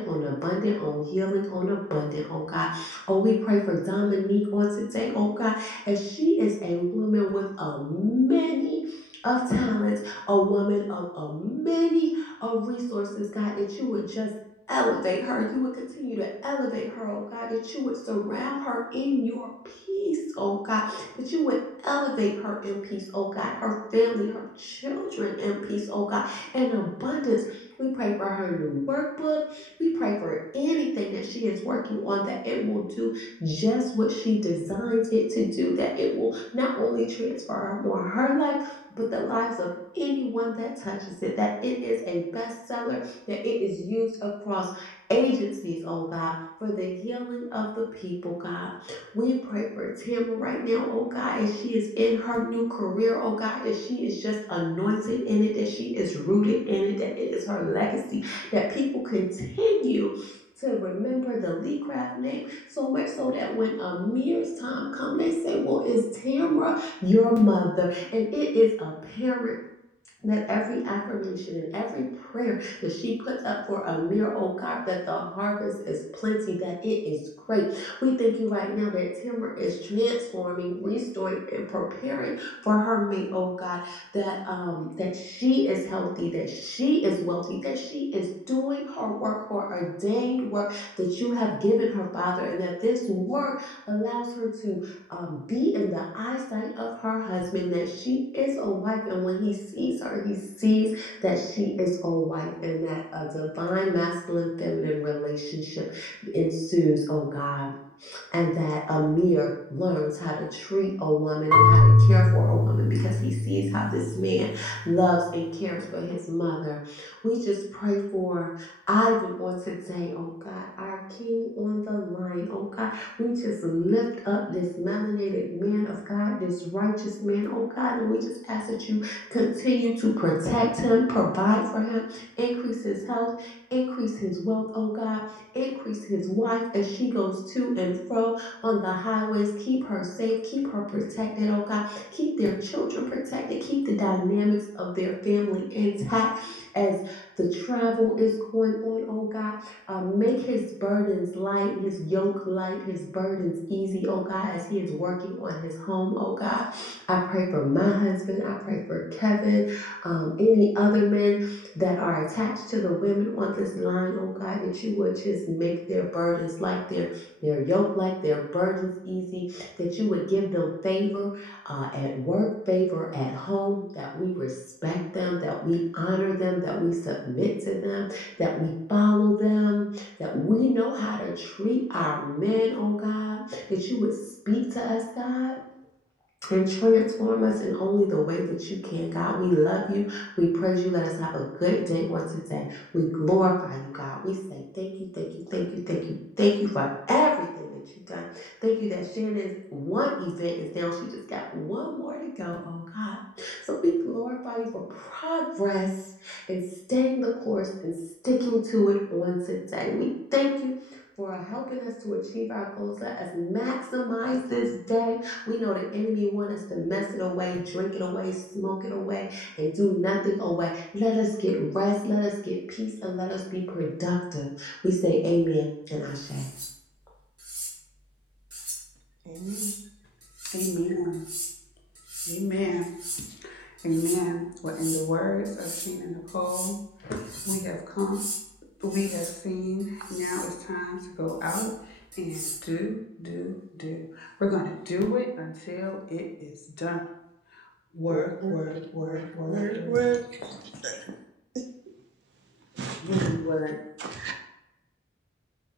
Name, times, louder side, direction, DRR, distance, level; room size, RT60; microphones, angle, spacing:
voice 1, 0.0-14.3 14.7-21.6 21.8-39.7 39.9-46.3 46.6-69.6 70.2-77.2 77.5-107.7 108.0-174.5 174.8-184.1 184.5-185.6 186.5-197.8 198.1-203.6 203.8-205.9 206.2-206.6 206.9-207.9 208.2-226.5 248.1-248.2, left 1 dB, 15° left, -3 dB, 0.7 m, -27 dB
Marimba xylophone / Wood, 111.5-114.4, left 2 dB, ahead, 1.1 m, -19 dB
sound 1, 226.2-226.7 227.4-227.7 228.5-228.8 229.3-229.8 230.2-230.8 231.1-231.5 231.9-232.4 232.8-233.3 233.8-234.2 234.7-235.0 235.4-235.9 236.3-236.7 237.2-237.7 238.0-238.4 238.8-239.3 239.8-240.5 241.3-241.7 242.1-242.6, equal, 25° right, 1.0 m, -36 dB
voice 2, 229.3-229.7 248.4-248.6 249.0-250.2 250.8-251.2 251.5-251.6 252.8-253.4 254.0-254.3, right 6 dB, 70° right, 5 dB, 0.3 m, -30 dB
voice 3, 230.5-231.2 232.3-232.9 233.2-238.2 238.8-247.0 247.5-247.7 247.9-250.0 250.7-250.8 253.0-253.8, left 2 dB, 60° left, 2 dB, 0.4 m, -31 dB
2.4 x 2.4 x 2.6 m, 0.80 s
head